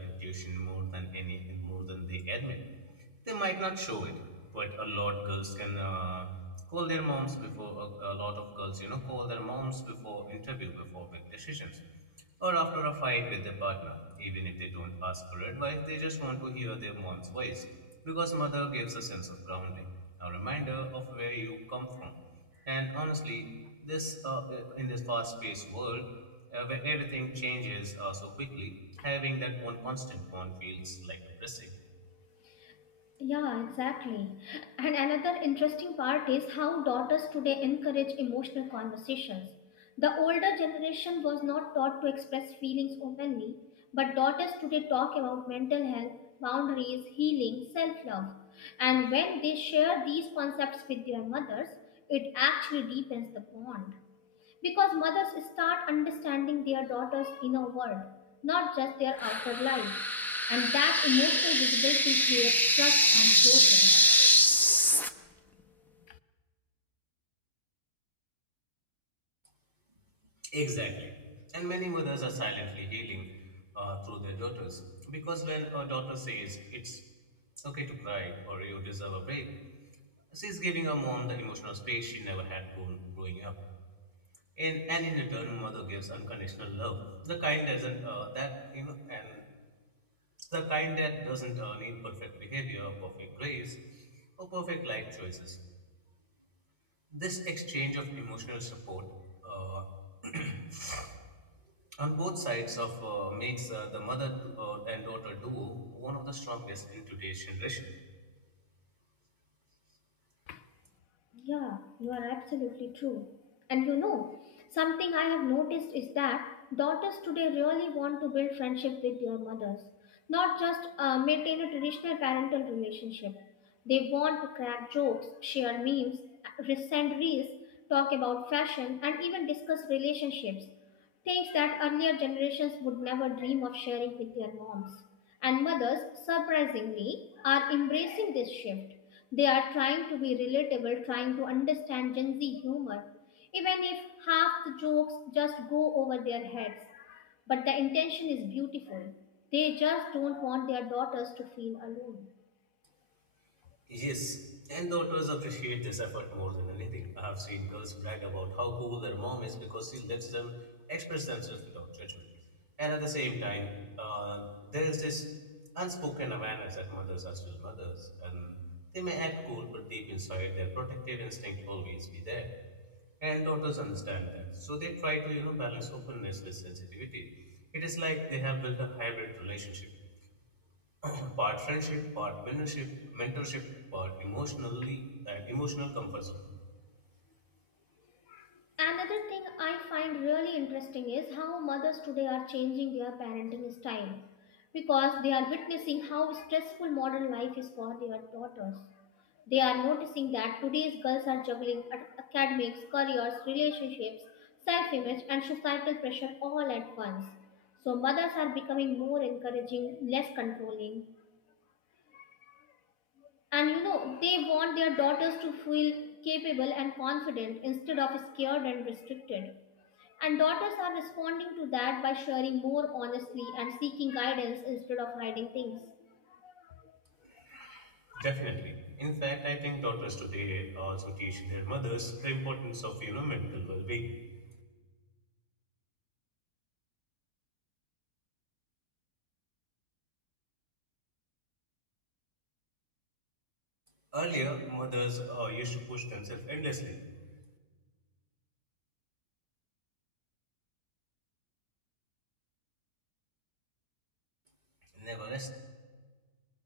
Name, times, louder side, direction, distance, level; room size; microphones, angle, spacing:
voice 1, 0.0-2.6 3.3-4.2 4.5-6.3 6.7-11.8 12.4-17.6 18.0-19.9 20.2-22.2 22.6-23.5 23.8-26.1 26.5-28.7 29.0-31.8 70.4-71.1 71.5-73.3 73.7-74.8 75.1-77.0 77.6-79.5 80.3-83.6 84.6-89.4 90.5-93.8 94.4-95.6 97.1-99.1 99.4-99.9 100.2-101.1 101.9-107.9 153.9-154.4 154.7-160.6 160.9-162.3 162.8-165.3 165.7-168.6 168.9-172.5 173.2-177.3 177.7-179.9 181.0-186.4 227.2-227.9 228.1-234.1 244.1-247.0 254.9-255.5, right 1 dB, 25° right, 2.7 m, -36 dB
voice 2, 33.2-39.5 40.0-43.6 43.9-51.7 52.1-54.0 54.6-58.1 58.4-60.0 60.3-64.2 110.5-110.6 111.3-113.3 113.7-114.4 114.7-119.8 120.3-123.4 123.9-127.6 127.9-130.7 131.3-135.0 135.4-138.9 139.3-143.1 143.5-149.1 149.5-152.3 188.3-188.5 188.8-194.2 194.7-198.8 199.5-204.2 204.7-207.3 207.8-211.1 212.1-212.6 213.5-219.5 220.0-225.9 226.4-226.8 227.6-227.8 228.1-228.3, left 9 dB, 60° left, 1.2 m, -32 dB
sound 1, 59.2-65.1, left 1 dB, ahead, 0.4 m, -24 dB
25.0 x 21.0 x 7.0 m
omnidirectional pair, 1.8 m